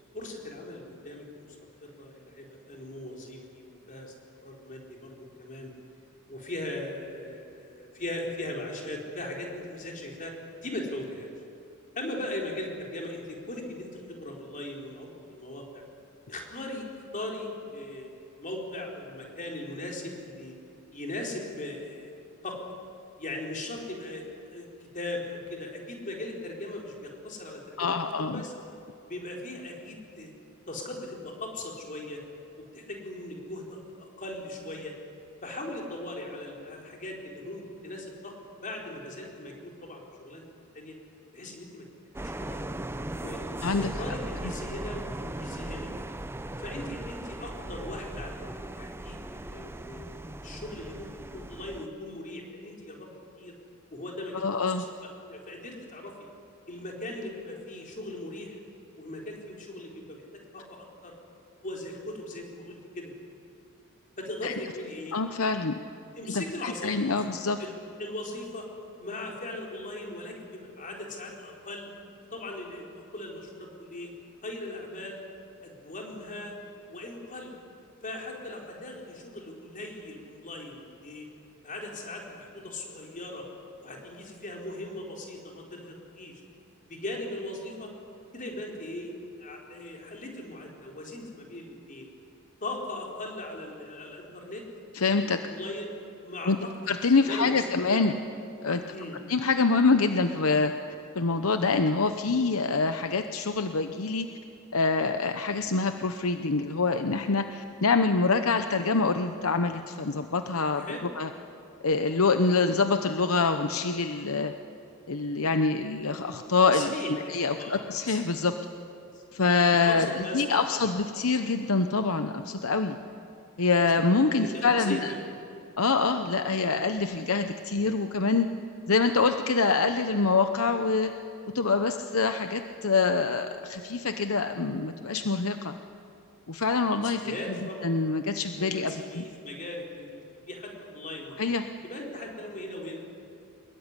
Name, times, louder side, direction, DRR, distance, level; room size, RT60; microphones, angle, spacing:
voice 1, 0.1-1.5 1.8-4.1 4.4-5.7 6.3-11.3 11.9-15.8 16.3-16.9 17.1-20.5 20.9-22.1 22.4-22.6 23.2-28.5 29.0-30.3 30.7-32.2 32.6-34.9 35.4-38.3 38.6-40.4 40.7-40.9 41.3-41.9 42.2-42.6 43.1-45.9 46.6-48.5 48.7-53.1 53.4-53.5 53.9-54.9 55.3-56.2 56.7-58.6 59.0-60.2 60.5-61.2 61.6-63.1 64.2-65.1 66.2-67.2 67.6-67.7 68.0-68.7 69.0-71.9 72.3-74.1 74.4-75.2 75.6-76.6 76.9-77.6 78.0-81.3 81.6-83.4 83.8-86.4 86.9-87.9 88.3-92.1 92.6-94.6 95.2-96.0 96.2-96.7 97.0-97.6 97.9-98.1 98.7-99.1 110.7-111.1 116.7-118.2 119.1-119.2 119.8-120.9 124.3-125.2 137.0-137.9 138.6-140.2 140.5-141.4 141.8-143.0, left 1 dB, 40° left, 0 dB, 4.6 m, -39 dB
voice 2, 27.8-28.4 43.6-43.9 54.3-54.8 64.4-64.5 65.1-65.7 66.3-67.6 94.9-95.4 96.5-96.6 96.9-98.1 98.6-98.8 99.3-100.7 101.1-104.3 104.7-110.9 111.2-111.3 111.8-114.5 115.1-118.6 119.3-123.0 123.6-125.1 125.8-128.5 128.9-131.1 131.5-135.7 136.5-137.3 137.8-139.2 141.4-141.7, left 4 dB, 70° left, 8 dB, 0.9 m, -25 dB
sound 1, 42.1-51.9, right 1 dB, 10° right, 0.7 m, -38 dB
24.0 x 21.5 x 10.0 m, 2.8 s
head